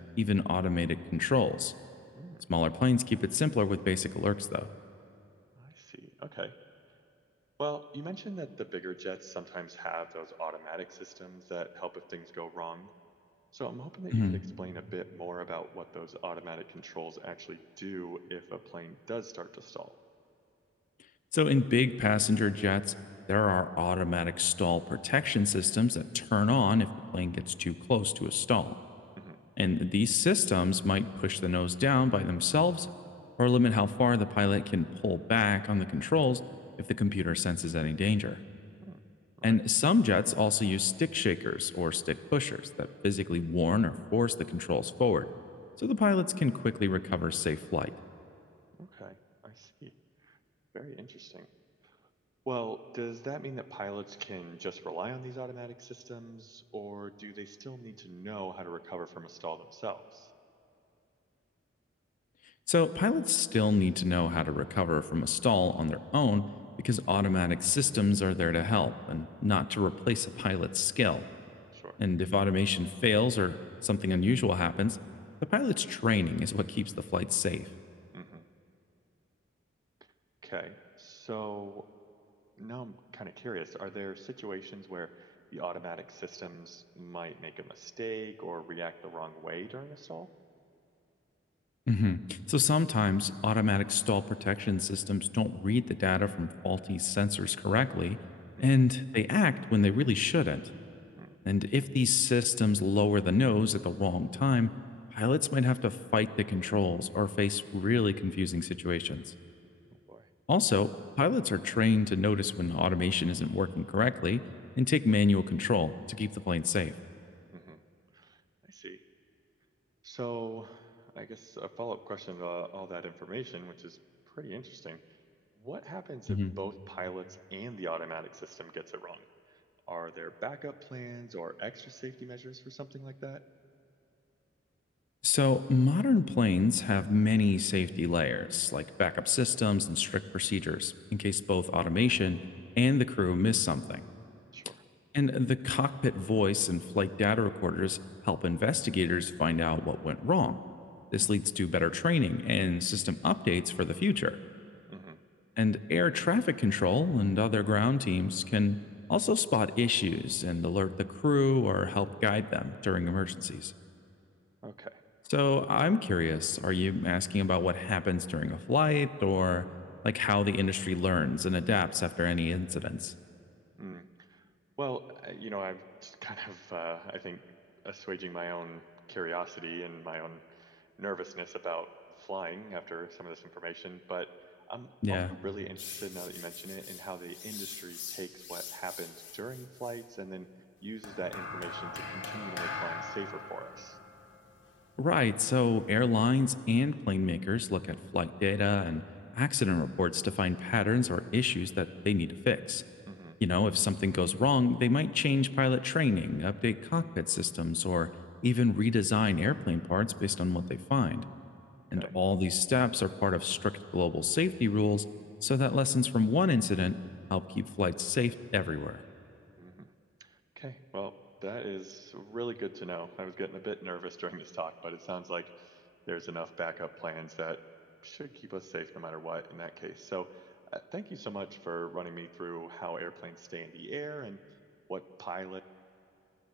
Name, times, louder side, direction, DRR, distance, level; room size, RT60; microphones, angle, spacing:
voice 1, 0.2-1.7 2.5-4.7 14.1-14.4 21.3-22.8 23.3-28.7 29.6-32.9 33.4-36.4 37.0-38.4 39.4-45.3 45.8-47.9 62.7-66.4 66.8-71.2 72.0-73.6 73.8-75.0 75.5-77.7 91.9-98.2 98.6-100.6 101.5-104.7 105.1-109.2 110.5-110.9 111.2-114.4 114.8-116.9 126.3-126.5 135.2-142.4 142.8-144.0 145.1-148.0 148.2-150.6 151.1-154.4 155.6-158.8 159.1-163.7 165.3-169.6 170.0-173.1 185.0-185.3 195.0-199.0 199.3-202.8 203.4-208.1 208.4-211.2 211.9-215.0 215.4-216.9 217.3-219.0, left 4 dB, 45° left, 16 dB, 0.4 m, -28 dB
voice 2, 5.6-6.6 7.6-12.9 13.5-20.0 29.2-29.4 38.8-39.0 39.4-39.6 46.0-46.1 48.8-49.2 49.4-49.9 50.2-50.4 50.7-51.5 52.5-60.3 71.7-72.0 78.1-78.5 80.4-81.9 82.6-90.3 98.6-98.8 101.2-101.3 110.1-110.3 110.7-110.8 117.5-117.8 118.1-118.4 118.7-119.0 120.0-124.0 124.3-125.0 125.6-129.6 129.9-133.4 144.5-144.8 151.1-151.3 154.9-155.2 164.6-165.0 173.8-174.4 174.8-177.4 177.8-181.9 182.2-184.3 184.7-190.5 190.8-194.0 203.1-203.4 211.9-212.1 219.6-219.9 220.2-221.1 221.4-227.6 228.0-234.4 234.9-235.6, right 3 dB, 20° right, 15 dB, 0.4 m, -41 dB
sound 1, 185.8-190.1 191.0-196.4, left 5 dB, 85° left, 1.8 m, -43 dB
27.0 x 15.0 x 6.8 m, 2.8 s
head